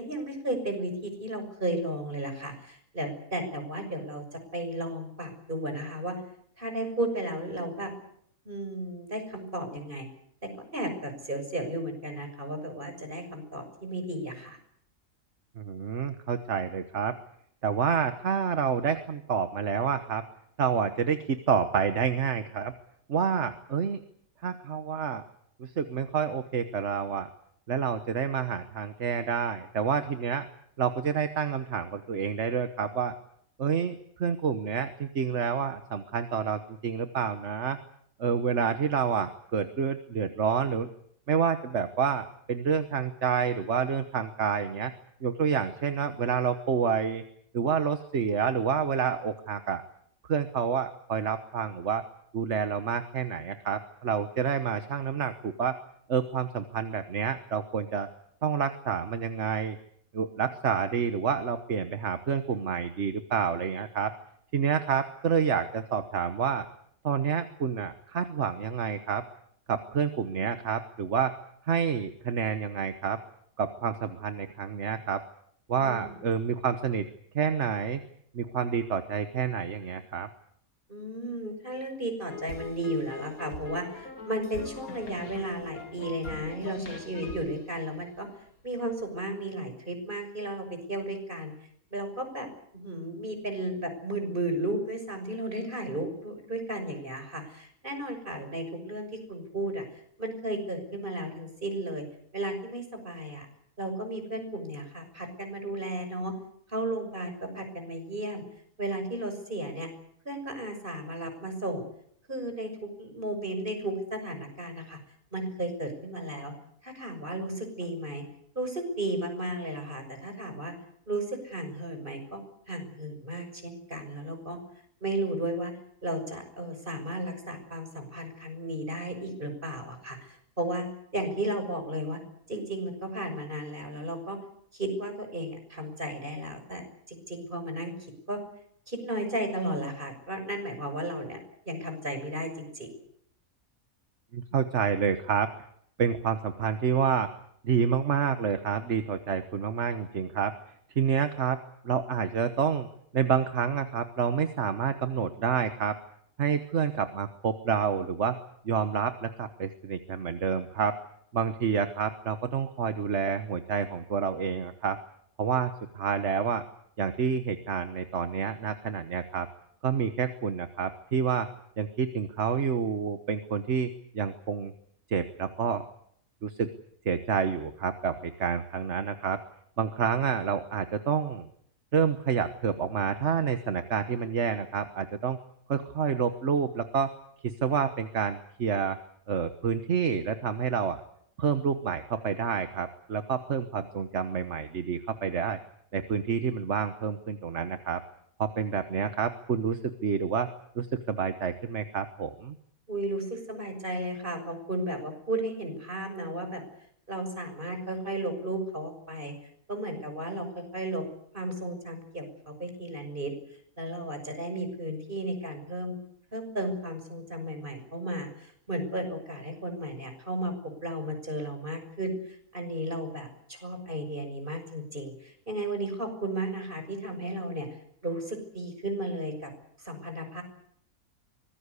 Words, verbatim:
ยังไม่เคยเป็นวิธีที่เราเคยลองเลยล่ะค่ะแล้วแต่แต่ว่าเดี๋ยวเราจะไปลองปรับดูอะนะคะว่าถ้าได้พูดไปแล้วแล้วแบบอืมได้คำตอบยังไงแต่ก็แอบแบบเสียวๆอยู่เหมือนกันนะคะว่าแบบว่าจะได้คำตอบที่ไม่ดีอะค่ะอืมเข้าใจเลยครับแต่ว่าถ้าเราได้คำตอบมาแล้วอะครับเราอะจะได้คิดต่อไปได้ง่ายครับว่าเอ้ยถ้าเขาว่ารู้สึกไม่ค่อยโอเคกับเราอะแล้วเราจะได้มาหาทางแก้ได้แต่ว่าทีเนี้ยเราก็จะได้ตั้งคำถามกับตัวเองได้ด้วยครับว่าเอ้ยเพื่อนกลุ่มเนี้ยจริงๆแล้วอะสำคัญต่อเราจริงๆหรือเปล่านะเออเวลาที่เราอะเกิดเรื่องเดือดร้อนหรือไม่ว่าจะแบบว่าเป็นเรื่องทางใจหรือว่าเรื่องทางกายอย่างเงี้ย ยกตัวอย่างเช่นว่าเวลาเราป่วยหรือว่ารถเสียหรือว่าเวลาอกหักอะเพื่อนเขาอะคอยรับฟังหรือว่าดูแลเรามากแค่ไหนอะครับเราจะได้มาชั่งน้ำหนักถูกว่าเออความสัมพันธ์แบบเนี้ยเราควรจะต้องรักษามันยังไงหรือรักษาดีหรือว่าเราเปลี่ยนไปหาเพื่อนกลุ่มใหม่ดีหรือเปล่าอะไรอย่างเงี้ยครับทีเนี้ยครับก็เลยอยากจะสอบถามว่าตอนเนี้ยคุณน่ะคาดหวังยังไงครับกับเพื่อนกลุ่มเนี้ยครับหรือว่าให้คะแนนยังไงครับ กับความสัมพันธ์ในครั้งเนี้ยครับว่าอืเออม มีความสนิทแค่ไหนมีความดีต่อใจแค่ไหนอย่างเงี้ยครับอืมถ้าเรื่องดีต่อใจมันดีอยู่แล้วล่ะค่ะเพราะว่ามันเป็นช่วงระยะเวลาหลายปีเลยนะที่เราใช้ชีวิตอยู่ด้วยกันแล้วมันก็มีความสุขมากมีหลายทริปมากที่เราไปเที่ยวด้วยกันแล้วก็แบบอื้อฮือมีเป็นแบบหมื่นๆรูปด้วยซ้ำที่เราได้ถ่ายรูปด้วยด้วยกันอย่างเงี้ยค่ะแน่นอนค่ะในทุกเรื่องที่คุณพูดอะมันเคยเกิดขึ้นมาแล้วทั้งสิ้นเลยเวลาที่ไม่สบายอะเราก็มีเพื่อนกลุ่มเนี้ยค่ะผลัดกันมาดูแลเนาะเข้าโรงพยาบาลก็ผลัดกันมาเยี่ยมเวลาที่รถเสียเนี่ย เพื่อนก็อาสามารับมาส่ง คือในทุกโมเมนต์ในทุกสถานการณ์น่ะค่ะมันเคยเกิดขึ้นมาแล้ว ถ้าถามว่ารู้สึกดีไหม รู้สึกดีมากๆเลยล่ะค่ะแต่ถ้าถามว่ารู้สึกห่างเหินไหมก็ห่างเหินมากเช่นกันแล้วเราก็ไม่รู้ด้วยว่าเราจะเอ่อสามารถรักษาความสัมพันธ์ครั้งนี้ได้อีกหรือเปล่าอะค่ะเพราะว่าอย่างที่เราบอกเลยว่าจริงๆมันก็ผ่านมานานแล้วแล้วเราก็คิดว่าตัวเองอะทำใจได้แล้วแต่จริงๆพอมานั่งคิดก็ คิดน้อยใจตลอดแหละค่ะก็นั่นหมายความว่าเราเนี่ยยังทำใจไม่ได้จริงๆอืมเข้าใจเลยครับเป็นความสัมพันธ์ที่ว่าดีมากๆเลยครับดีต่อใจคุณมากๆจริงๆครับทีเนี้ยครับเราอาจจะต้องในบางครั้งอะครับเราไม่สามารถกำหนดได้ครับให้เพื่อนกลับมาคบเราหรือว่ายอมรับและกลับไปสนิทกันเหมือนเดิมครับบางทีอะครับเราก็ต้องคอยดูแลหัวใจของตัวเราเองอะครับ เพราะว่าสุดท้ายแล้วอะอย่างที่เหตุการณ์ในตอนเนี้ยณขณะเนี้ยครับก็มีแค่คุณน่ะครับที่ว่ายังคิดถึงเขาอยู่เป็นคนที่ยังคงเจ็บแล้วก็รู้สึกเสียใจอยู่ครับกับเหตุการณ์ครั้งนั้นนะครับบางครั้งอะเราอาจจะต้องเริ่มขยับเถิบออกมาถ้าในสถานการณ์ที่มันแย่นะครับอาจจะต้องค่อยๆลบรูปแล้วก็คิดเสียว่าเป็นการเคลียร์เอ่อพื้นที่และทำให้เราอะ เพิ่มรูปใหม่เข้าไปได้ครับแล้วก็เพิ่มความทรงจำใหม่ๆดีๆเข้าไปได้ในพื้นที่ที่มันว่างเพิ่มขึ้นตรงนั้นนะครับพอเป็นแบบเนี้ยครับคุณรู้สึกดีหรือว่ารู้สึกสบายใจขึ้นไหมครับผมอุ๊ยรู้สึกสบายใจเลยค่ะพอคุณแบบว่าพูดให้เห็นภาพนะว่าแบบเราสามารถค่อยๆลบรูปเขาออกไปก็เหมือนกับว่าเราค่อยๆลบความทรงจำเกี่ยวกับเขาไปทีละนิดแล้วเราอะจะได้มีพื้นที่ในการเพิ่มเพิ่มเติมความทรงจำใหม่ๆเข้ามาเหมือนเปิดโอกาสให้คนใหม่เนี่ยเข้ามาพบเรามาเจอเรามากขึ้นอันนี้เราแบบชอบไอเดียนี้มากจริงๆยังไงวันนี้ขอบคุณมากนะคะที่ทำให้เราเนี่ยรู้สึกดีขึ้นมาเลยกับสัมพันธภาพ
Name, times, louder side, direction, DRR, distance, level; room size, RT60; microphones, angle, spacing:
voice 1, 0.0-6.2 6.6-7.9 8.4-10.1 10.4-14.6 75.8-76.1 80.9-88.3 88.6-91.5 91.9-92.5 92.7-99.8 100.2-102.0 102.3-103.5 103.8-106.3 106.7-108.4 108.8-109.9 110.2-111.9 112.3-115.0 115.3-116.5 116.8-118.2 118.5-120.7 121.1-122.4 122.7-124.6 125.0-125.7 126.0-130.9 131.1-132.2 132.5-134.4 134.7-137.9 138.3-138.4 138.9-141.4 141.7-142.9 202.9-206.6 207.1-209.3 209.7-211.0 211.3-213.3 213.8-216.0 216.3-220.5 220.8-222.1 222.5-227.7 228.0-229.5 229.8-230.4, right 1 dB, 35° right, 6 dB, 6.5 m, -34 dB
voice 2, 15.6-17.2 17.6-20.3 20.6-22.7 23.1-24.0 24.4-25.2 25.6-27.3 27.7-30.5 30.8-33.1 33.6-37.8 38.2-40.9 41.3-44.9 45.2-47.2 47.5-49.8 50.2-52.0 52.3-55.8 56.1-58.1 58.4-59.8 60.1-64.1 64.5-66.7 67.0-69.2 69.7-71.3 71.7-73.2 73.6-75.2 75.7-77.1 77.3-78.0 78.3-80.3 144.3-145.5 146.0-147.3 147.6-150.6 150.9-152.9 153.1-156.0 156.4-158.4 158.6-161.0 161.3-165.0 165.4-166.6 167.0-169.5 169.8-171.5 171.8-174.7 175.1-175.8 176.4-176.7 177.0-179.4 179.8-181.5 181.9-185.4 185.7-187.1 187.4-189.0 189.3-191.0 191.4-195.6 195.9-198.0 198.4-202.5, right 7 dB, 55° right, 10 dB, 1.4 m, -28 dB
sound 1, 82.3-88.6, left 4 dB, 80° left, 2.9 m, -41 dB
24.5 x 20.0 x 8.3 m, 0.69 s
omnidirectional pair, 1.5 m